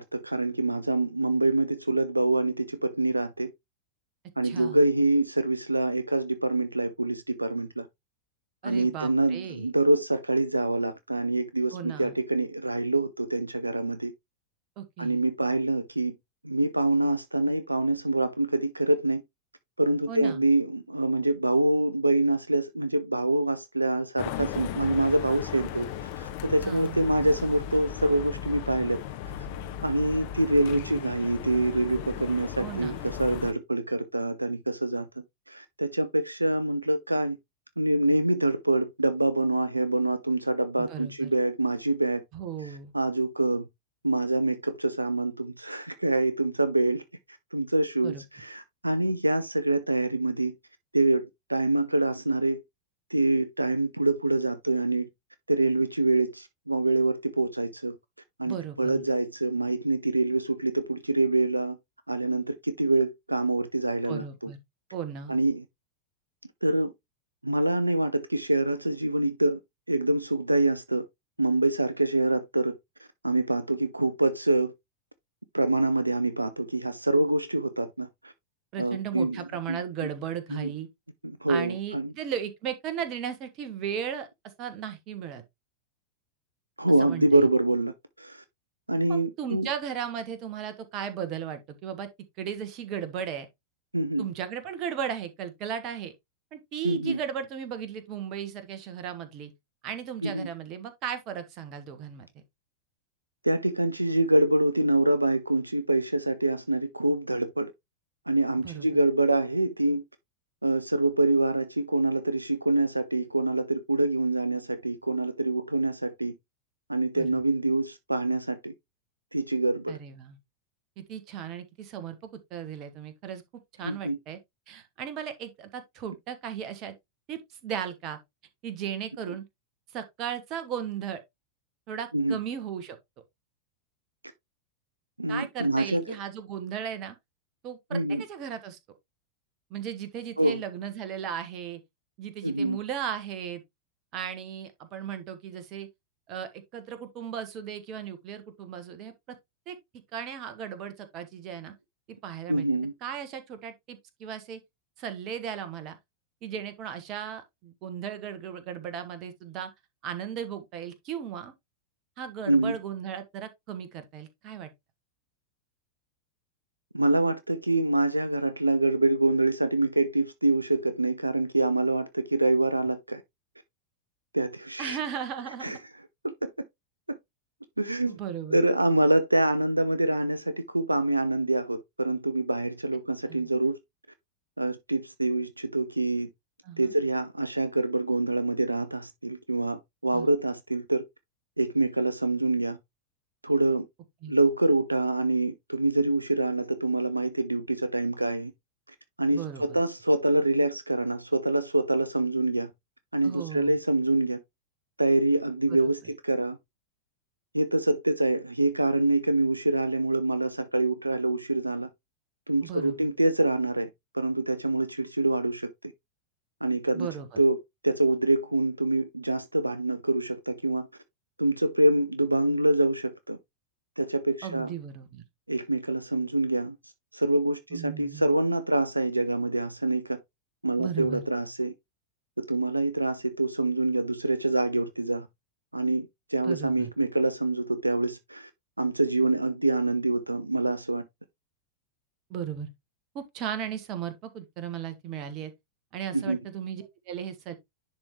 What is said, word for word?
तर कारण की माझा मुंबईमध्ये चुलत भाऊ आणि त्याची पत्नी राहते आणि अच्छा. दोघंही सर्व्हिसला एकाच डिपार्टमेंटला आहे, पोलिस डिपार्टमेंटला अरे आणि त्यांना बापरे! दररोज सकाळी जावं लागतं आणि एक दिवस हो मी ना. त्या ठिकाणी राहिलो होतो त्यांच्या घरामध्ये ओके. आणि मी पाहिलं, की मी पाहुणा असतानाही पाहुण्यासमोर आपण कधी करत नाही. परंतु हो ते ना. अगदी अ, म्हणजे भाऊ-बहीण असल्यास म्हणजे भाऊ असल्यासारखाच म्हणजे माझा भाऊच आहे तो. तर त्याच्यामुळे हां. ते माझ्यासमोर तो सर्व गोष्टी मी पाहिल्यात. आणि ती रेल्वेची गाडी, ते रेल्वे हो पकडण्यासाठी ना. कसं धडपड करतात आणि कसं जातात. त्याच्यापेक्षा म्हटलं काय ने नेहमी धडपड, डब्बा बनवा, हे बनवा, तुमचा डब्बा, तुमची बरोबर. बॅग, माझी बॅग, हो. अजूक अ, माझा मेकअपचं सामान, तुमचं काय, तुमचा बेल्ट, तुमचा शूज बरोबर. आणि ह्या सगळ्या तयारीमध्ये ते टाईमाकडे असणारे ते टाईम पुढं-पुढं जातोय आणि त्या रेल्वेची वेळेची किंवा वेळेवरती पोहोचायचं आणि पळत बरोबर. जायचं. माहीत नाही ती रेल्वे सुटली तर पुढची रेल्वेला आल्यानंतर किती वेळ कामावरती जायला लागतो बरोबर. हो ना. आणि तर मला नाही वाटत, की शहराचं जीवन इथं एकदम सुखदायी असतं. मुंबईसारख्या शहरात तर आम्ही पाहतो, की खूपच अ, प्रमाणामध्ये आम्ही पाहतो, की ह्या सर्व गोष्टी होतात ना, अ, प्रचंड की मोठ्या प्रमाणात गडबड, हं, घाई हो आणि आणि ते ल एकमेकांना देण्यासाठी वेळ असा नाही मिळत. हो, असं अगदी म्हणता येईल. बरोबर बोललात आणि मग तो तुमच्या घरामध्ये तुम्हाला तो काय बदल वाटतो, की बाबा तिकडे जशी गडबड आहे, हं, हं. तुमच्याकडे पण गडबड आहे, कलकलाट आहे. पण हं, ती जी हं. गडबड तुम्ही बघितलीत मुंबईसारख्या शहरामधली आणि हं, तुमच्या हं. घरामधली, मग काय फरक सांगाल दोघांमध्ये? त्या ठिकाणची जी गडबड होती नवरा-बायकोची पैशासाठी असणारी खूप धडपड आणि आमची जी बरोबर. गडबड आहे ती अ, सर्व परिवाराची कोणाला तरी शिकवण्यासाठी, कोणाला तरी पुढे घेऊन जाण्यासाठी, कोणाला तरी उठवण्यासाठी आणि ते बरोबर. नवीन दिवस पाहण्यासाठी तिची गडबड. अरे वाह! किती छान आणि किती समर्पक उत्तर दिलंय तुम्ही. खरंच खूप छान हं, हं. वाटतंय. आणि मला एक आता छोटं काही अशा टिप्स द्याल का, की हं, जेणेकरून सकाळचा गोंधळ थोडा हं. कमी होऊ शकतो? काय हं, करता येईल, माझ्या की हा जो गोंधळ आहे ना, तो हं, हं. प्रत्येकाच्या घरात असतो. म्हणजे हो. जिथे-जिथे लग्न झालेलं आहे, हं, जिथे-जिथे हं. मुलं आहेत आणि आपण म्हणतो, की जसे अ, एकत्र कुटुंब असू दे किंवा न्यूक्लिअर कुटुंब असू दे, प्रत्येक ठिकाणी हा गडबड सकाळची जी आहे ना, ती पाहायला हं, मिळते. तर हं. काय अशा छोट्या टिप्स किंवा असे सल्ले द्याल आम्हाला, की जेणेकरून अशा गोंधळ गडगड गडबडामध्ये सुद्धा आनंद भोगता येईल किंवा हा हं, गडबड हं. गोंधळात जरा कमी करता येईल, काय वाटतं? मला वाटतं, की माझ्या घरातल्या गडबड गोंधळीसाठी मी काही टिप्स देऊ शकत नाही. कारण की आम्हाला वाटतं, की रविवार आला काय? त्या दिवशी. बरोबर. तर आम्हाला त्या आनंदामध्ये राहण्यासाठी खूप आम्ही आनंदी आहोत. परंतु मी बाहेरच्या लोकांसाठी अच्छा. जरूर अ, टिप्स देऊ इच्छितो, की हां, ते हां. जर ह्या अशा गडबड गोंधळामध्ये राहत असतील किंवा हां. वावरत असतील, तर एकमेकाला समजून घ्या. थोडं ओके. लवकर उठा आणि तुम्ही जरी उशिरा आला, तर तुम्हाला माहिती आहे ड्युटीचा टाईम काय आहे आणि बरोबर. स्वतः स्वतःला रिलॅक्स करा ना. स्वतःला स्वतःला समजून घ्या आणि दुसऱ्यालाही हो. समजून घ्या. तयारी अगदी बरोबर. व्यवस्थित करा. हे तर सत्यच आहे. हे कारण नाही का मी उशिरा आल्यामुळं मला सकाळी उठायला उशीर झाला. तुमचं रुटीन बरोबर. तेच राहणार आहे. परंतु त्याच्यामुळे चिड-चिड वाढू शकते आणि कदाचित बरोबर. तो त्याचा उद्रेक होऊन तुम्ही जास्त भांडणं करू शकता किंवा तुमचं प्रेम दुभांगलं जाऊ शकतं. त्याच्यापेक्षा अगदी बरोबर. एकमेकाला समजून घ्या. सर्व हं, गोष्टीसाठी हं. सर्वांना त्रास आहे जगामध्ये. असं नाही का मलाच एवढा बरोबर. त्रास आहे. तर तुम्हालाही त्रास आहे तो समजून घ्या. दुसऱ्याच्या जागेवरती जा आणि ज्यावेळेस आम्ही बरोबर. एकमेकाला समजवतो त्यावेळेस आमचं जीवन अगदी आनंदी होतं. मला असं वाटतं. बरोबर. खूप छान आणि समर्पक उत्तरं मला इथे मिळाली आहेत आणि हं, असं हं. वाटतं तुम्ही जे दिलेले हे स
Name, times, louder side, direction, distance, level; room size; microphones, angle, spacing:
voice 1, 0.0-3.5 4.4-7.9 8.6-14.1 15.0-16.2 16.4-19.2 19.8-25.9 26.2-29.0 29.8-35.1 35.5-37.4 37.8-42.2 42.9-43.7 44.0-47.0 47.5-50.5 50.9-52.6 53.1-55.1 55.5-58.0 58.4-61.8 62.1-64.2 65.3-65.6 66.6-66.9 67.4-69.6 69.9-71.1 71.4-72.8 73.2-74.7 75.5-78.3 78.8-79.8 80.5-80.7 81.2-82.1 86.8-88.4 88.9-89.7 93.9-94.3 96.8-97.2 100.2-100.5 103.4-107.7 108.3-110.0 110.6-116.3 116.9-118.7 119.3-120.0 123.8-124.2 132.1-132.4 135.2-136.0 137.9-138.2 140.4-140.6 142.4-142.8 152.5-152.9 162.5-162.8 166.9-173.2 174.3-175.0 175.6-175.8 176.2-176.5 177.1-177.2 177.8-178.2 178.5-183.8 184.6-186.3 186.8-191.0 191.6-192.8 193.4-193.8 194.3-198.5 199.2-202.7 203.1-204.4 205.0-206.6 207.5-211.9 212.5-215.9 216.6-217.1 217.4-220.9 221.4-223.4 224.0-224.7 225.5-226.8 227.1-230.2 230.6-231.7 232.4-235.3 235.7-238.5 238.8-241.0 246.1-246.4, right 2 dB, 85° right, 0.4 m, -25 dB
voice 2, 4.4-4.8 8.6-9.7 11.7-12.1 14.8-15.2 20.1-20.4 26.6-27.0 30.8-31.0 32.6-33.1 40.8-41.3 42.3-42.9 48.0-48.2 58.4-59.0 64.0-64.6 64.9-65.4 78.7-80.9 81.5-84.3 84.6-85.4 87.0-87.4 89.0-92.1 92.4-93.5 94.2-96.1 96.5-99.5 99.8-102.3 108.6-109.0 117.1-117.3 119.9-120.4 121.0-123.4 123.8-124.4 124.7-126.9 127.3-128.2 128.6-129.4 129.9-131.2 131.9-133.0 135.3-137.2 137.6-138.8 139.7-141.8 142.2-143.6 144.1-145.9 146.3-149.4 149.7-149.8 150.1-151.7 152.1-152.7 153.0-154.6 155.0-156.0 156.4-159.7 160.0-161.5 162.2-164.7 174.8-175.8 178.1-178.6 183.3-183.5 186.6-187.0 190.1-190.3 194.2-194.4 199.3-199.8 203.2-203.8 212.6-213.0 216.9-217.4 224.4-225.2 227.7-228.3 230.8-231.2 236.4-236.9 242.3-242.7 243.1-245.5 245.9-247.5, right 8 dB, 40° right, 1.3 m, -36 dB
sound 1, 24.2-33.5, left 10 dB, 50° left, 1.0 m, -37 dB
10.5 x 3.6 x 3.1 m
figure-of-eight pair, 90°, 0 cm